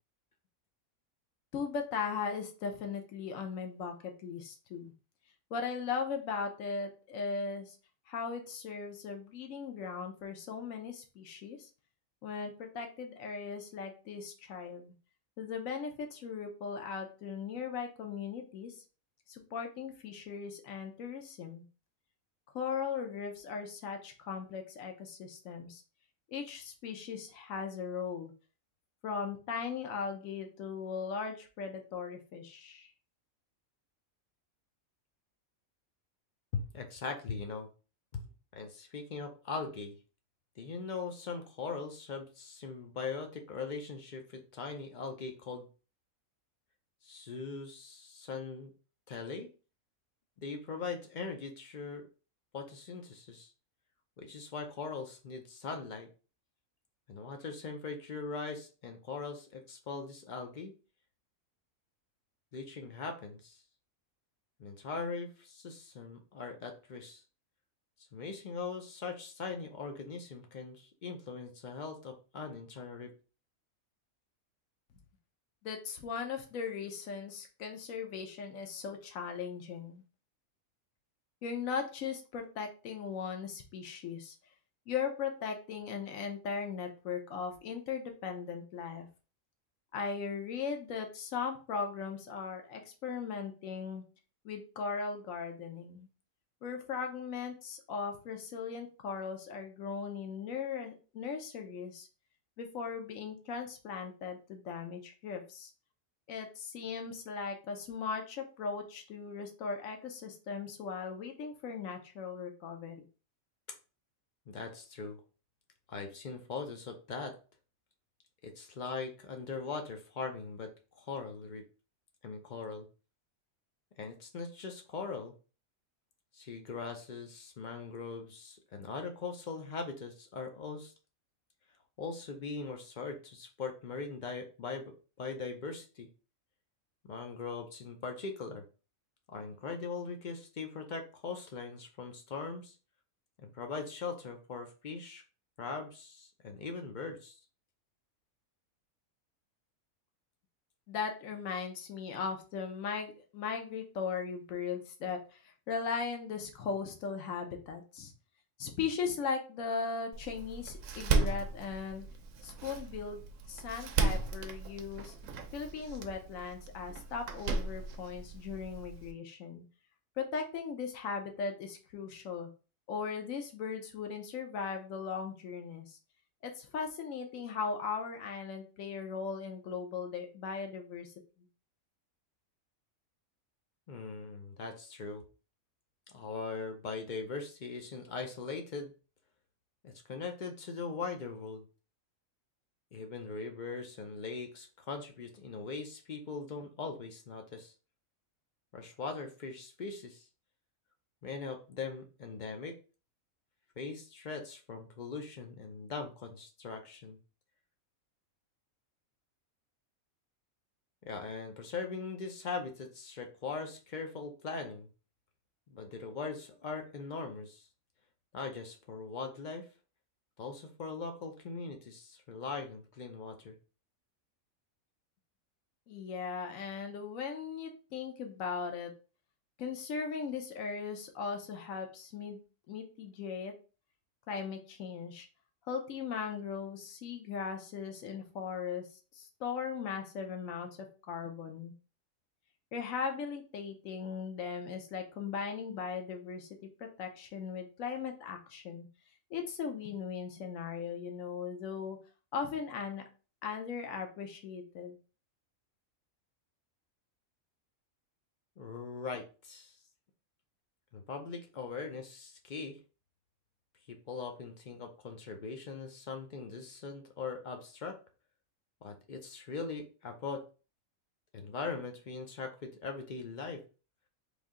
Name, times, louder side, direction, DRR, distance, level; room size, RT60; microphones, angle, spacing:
voice 1, 1.5-4.9 5.5-7.8 8.1-11.7 12.2-14.9 15.4-18.8 19.3-21.6 22.5-25.8 26.3-28.3 29.0-32.9 75.6-80.0 81.4-84.3 84.9-89.1 89.9-94.0 94.4-96.1 96.6-102.1 102.6-105.7 106.3-113.1 150.9-158.1 158.6-162.1 162.4-165.1 165.5-169.6 170.2-172.5 172.9-176.0 176.4-181.5 225.9-228.9 229.6-232.4 232.7-233.5 234.3-235.3 235.7-238.8 239.1-240.7 241.1-241.7 242.7-248.9 249.3-252.0 252.3-253.0 253.4-255.0, left 6 dB, 75° left, 4 dB, 1.2 m, -38 dB
voice 2, 36.5-37.7 38.1-38.3 38.5-40.0 40.6-45.7 47.0-48.7 49.1-49.5 50.4-52.1 52.5-53.5 54.2-56.1 57.1-60.7 62.5-63.6 64.6-67.2 68.1-73.1 114.5-115.2 115.9-117.4 118.4-121.6 122.2-122.9 124.0-125.3 126.3-130.9 132.0-136.1 137.1-138.6 139.3-142.7 143.4-145.2 145.6-147.4 183.9-185.2 186.1-188.9 189.8-191.7 192.9-197.7 198.7-200.2 201.2-202.8 203.8-207.2 211.0-214.9 215.7-217.7 218.3-219.7 220.4-223.5 258.6-259.7 260.9-262.8 263.9-268.0 268.8-270.4 271.3-273.6, left 4 dB, 55° left, 4 dB, 0.5 m, -40 dB
Door, 160.1-169.1, right 3 dB, 70° right, 0.9 m, -35 dB
3.4 x 2.7 x 3.7 m, 0.34 s
omnidirectional pair, 1.4 m